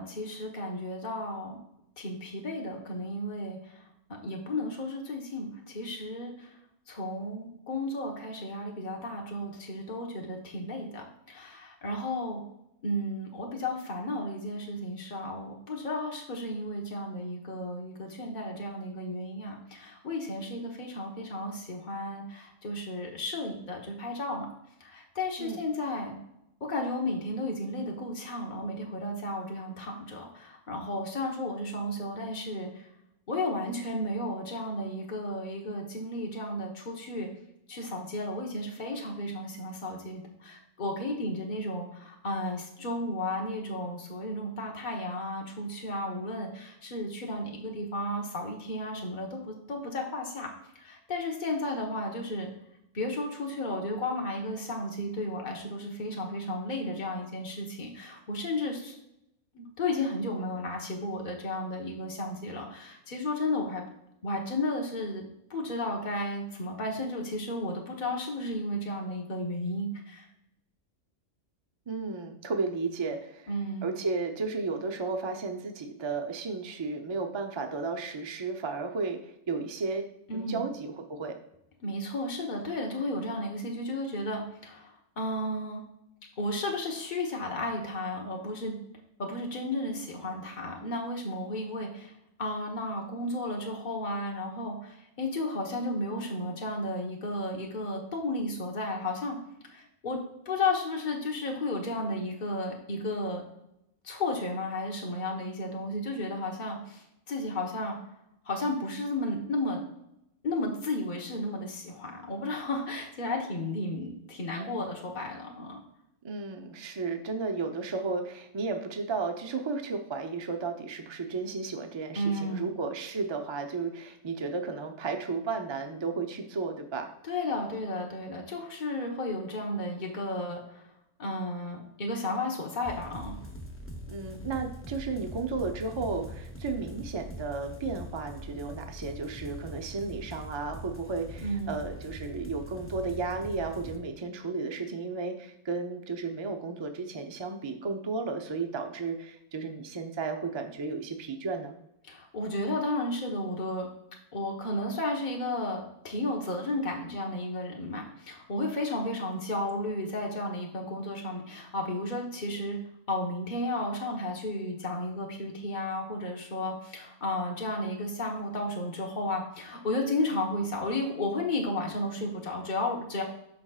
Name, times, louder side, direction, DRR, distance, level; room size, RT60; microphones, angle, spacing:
voice 1, 0.0-1.6 2.0-3.6 4.2-6.5 6.9-12.4 12.8-24.5 24.8-26.2 26.6-32.9 33.3-37.3 37.7-50.5 50.7-52.5 52.9-59.0 59.5-63.8 64.2-70.3 73.5-73.9 80.3-80.7 81.8-85.8 86.4-88.8 89.2-92.1 92.4-99.4 99.7-100.2 100.4-103.4 104.0-108.0 108.4-109.8 110.4-115.8 122.1-122.7 127.2-130.8 131.2-133.4 141.4-141.8 152.1-153.9 154.3-162.8 163.1-173.2, left 1 dB, 35° left, -1 dB, 1.3 m, -33 dB
voice 2, 71.9-73.5 73.8-80.1 80.3-81.4 116.2-127.1 134.1-151.8, right 4 dB, 45° right, 5 dB, 0.3 m, -33 dB
sound 1, 132.8-144.0, equal, 15° left, 0.5 m, -42 dB
12.5 x 4.2 x 2.4 m, 0.82 s
omnidirectional pair, 1.5 m